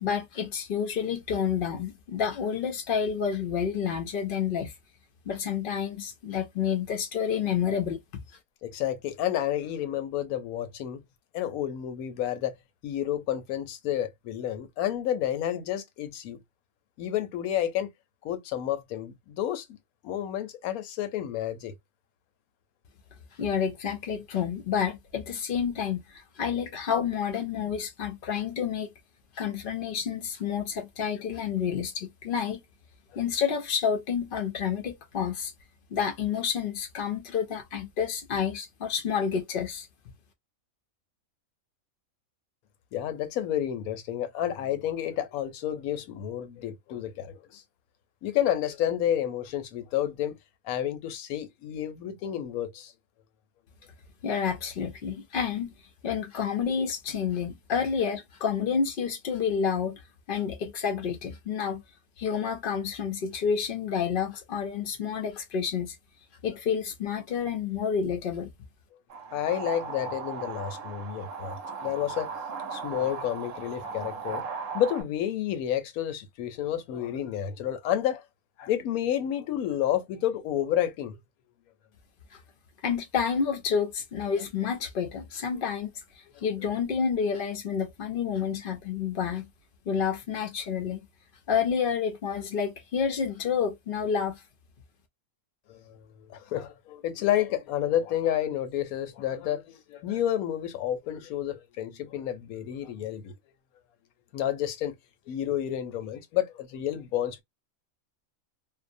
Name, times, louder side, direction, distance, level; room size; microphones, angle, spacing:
voice 1, 0.0-4.7 5.3-8.0 23.3-28.9 29.3-32.6 33.2-35.5 35.9-39.9 54.2-55.7 56.0-60.0 60.3-61.8 62.2-66.0 66.4-68.5 82.3-82.4 82.8-89.5 89.9-91.0 91.5-94.4, left 7 dB, 65° left, 0.5 m, -29 dB
voice 2, 8.6-11.0 11.3-12.5 12.8-16.4 17.0-17.9 18.2-19.7 20.0-21.7 42.9-47.6 48.2-50.3 50.6-52.9 69.3-72.3 72.7-74.5 74.7-78.2 78.6-81.2 86.4-86.5 95.7-103.3 104.3-104.9 105.3-107.4, left 11 dB, 85° left, 1.1 m, -30 dB
ns birds, 69.1-75.0, right 5 dB, 70° right, 1.0 m, -37 dB
2.7 x 2.0 x 2.5 m
omnidirectional pair, 1.5 m